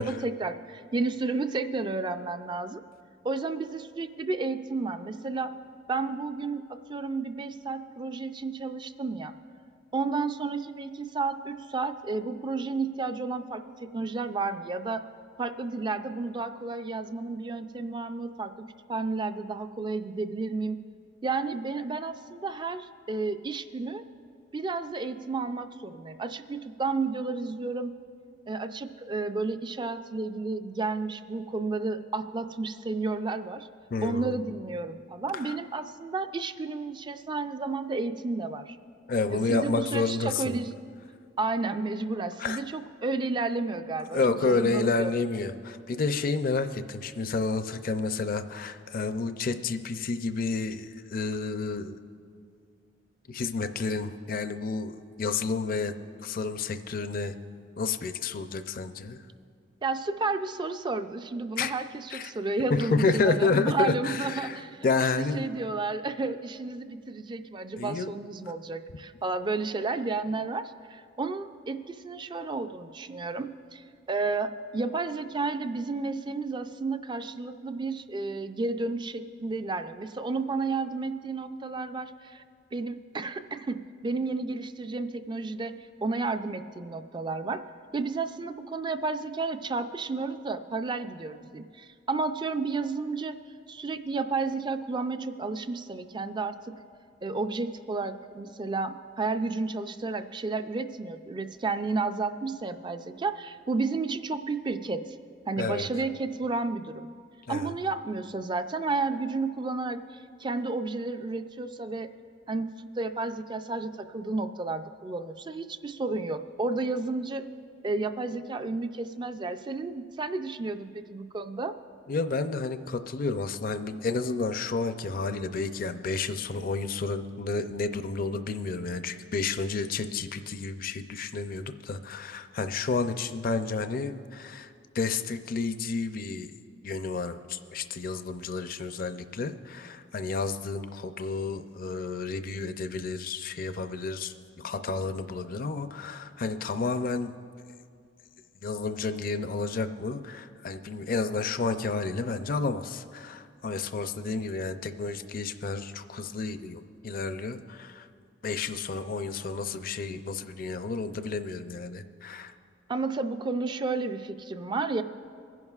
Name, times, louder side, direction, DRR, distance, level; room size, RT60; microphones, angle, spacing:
voice 1, 0.0-2.8 3.2-5.5 5.9-9.3 9.9-15.0 15.4-20.8 21.2-24.0 24.5-27.9 28.5-33.7 34.0-38.8 39.3-40.7 41.4-45.1 59.8-82.4 82.7-85.7 86.0-87.6 87.9-93.4 93.7-96.8 97.2-105.0 105.5-107.1 107.5-110.0 110.4-112.1 112.5-117.5 117.8-121.8 162.9-165.0, right 3 dB, 25° right, 9 dB, 0.4 m, -32 dB
voice 2, 33.9-34.3 35.3-35.6 39.1-40.6 42.4-42.6 44.1-52.0 53.3-55.9 56.2-57.3 57.8-59.2 61.6-61.7 62.1-62.3 62.7-65.5 67.8-68.1 105.6-105.9 107.5-107.7 122.1-136.5 136.8-147.3 148.6-158.1 158.4-162.5, left 4 dB, 50° left, 10 dB, 0.5 m, -30 dB
25.5 x 10.5 x 2.4 m, 2.2 s
head